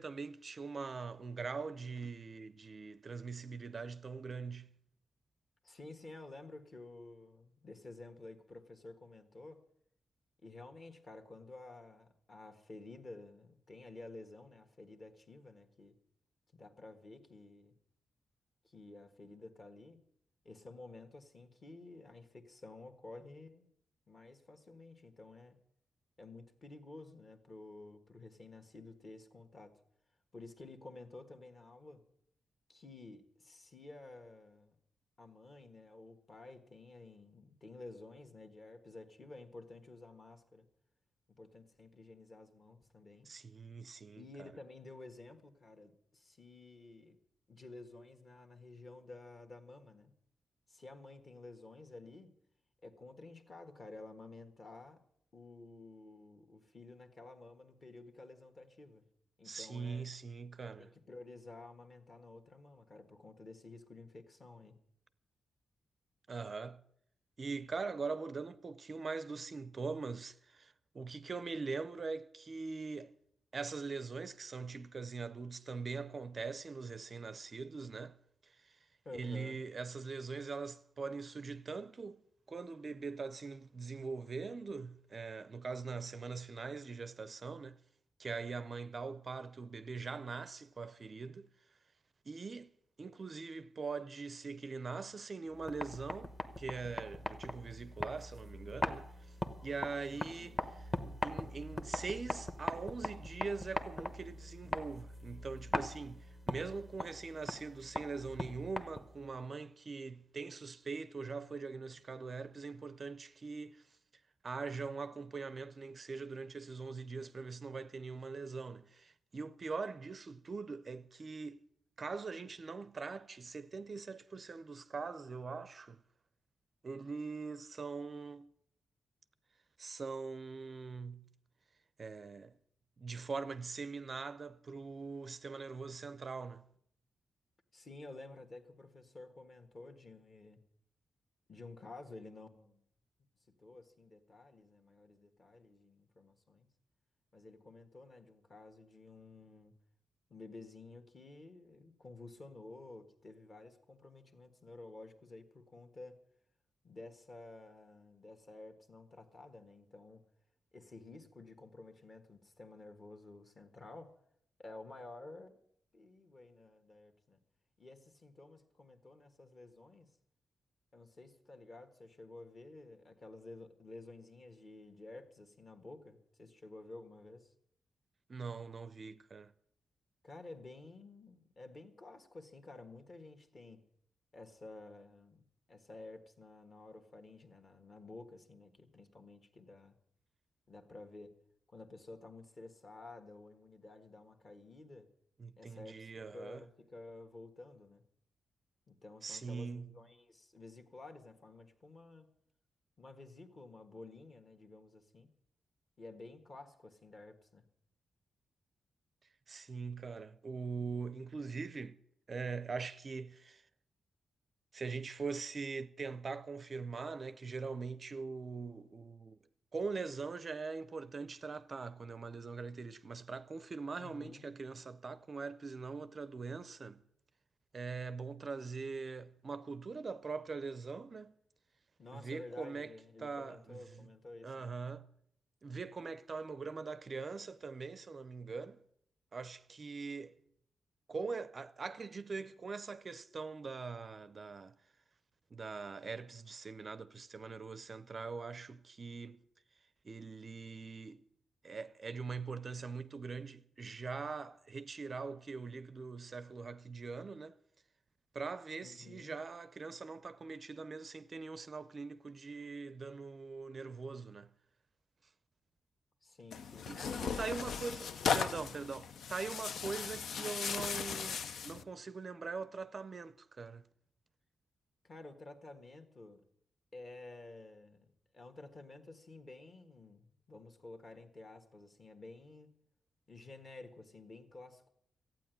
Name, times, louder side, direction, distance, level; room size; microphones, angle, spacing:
voice 1, 0.0-4.7 43.2-44.5 59.4-60.9 66.3-66.8 67.4-73.1 73.5-78.2 78.4-78.8 79.1-82.2 82.5-87.8 88.2-91.5 92.3-92.7 93.0-99.4 99.6-114.0 114.4-121.6 122.0-126.0 126.8-128.5 129.8-131.3 132.0-132.5 133.0-136.7 178.3-179.5 195.4-196.6 199.2-199.9 209.5-212.0 212.3-213.7 214.7-219.4 219.7-227.0 227.7-231.3 232.1-232.9 233.2-234.1 234.4-235.1 235.6-238.8 239.3-240.4 241.1-244.8 245.5-249.4 250.0-251.2 251.6-257.6 258.3-264.5 266.9-273.9, right 4 dB, 35° right, 0.5 m, -42 dB
voice 2, 5.6-9.6 10.4-16.0 16.5-17.7 18.6-20.0 20.4-23.7 24.1-25.6 26.2-29.8 30.3-32.0 32.7-34.7 35.2-40.7 41.4-43.3 44.2-47.2 47.5-50.1 50.7-52.3 52.8-55.0 55.3-59.0 59.4-60.1 60.8-64.8 79.0-79.6 100.1-100.7 137.7-140.6 141.5-142.8 143.6-146.7 147.3-149.7 150.3-156.2 156.8-160.2 160.7-164.2 164.6-165.6 165.9-167.4 167.8-170.1 170.9-177.5 180.2-183.8 184.3-185.4 185.7-190.0 190.7-191.3 191.7-195.1 195.6-198.0 198.9-202.3 203.0-205.3 206.0-207.6 224.0-224.5 232.0-234.7 258.8-259.4 266.2-267.4 275.0-276.4 276.9-282.7 283.3-284.9, left 2 dB, 35° left, 1.5 m, -52 dB
sound 1, 95.5-109.3, left 1 dB, 15° left, 1.0 m, -41 dB
Tearing, 266.5-271.8, left 6 dB, 80° left, 0.7 m, -37 dB
14.5 x 9.1 x 9.2 m
wide cardioid pair, 155°, 0 cm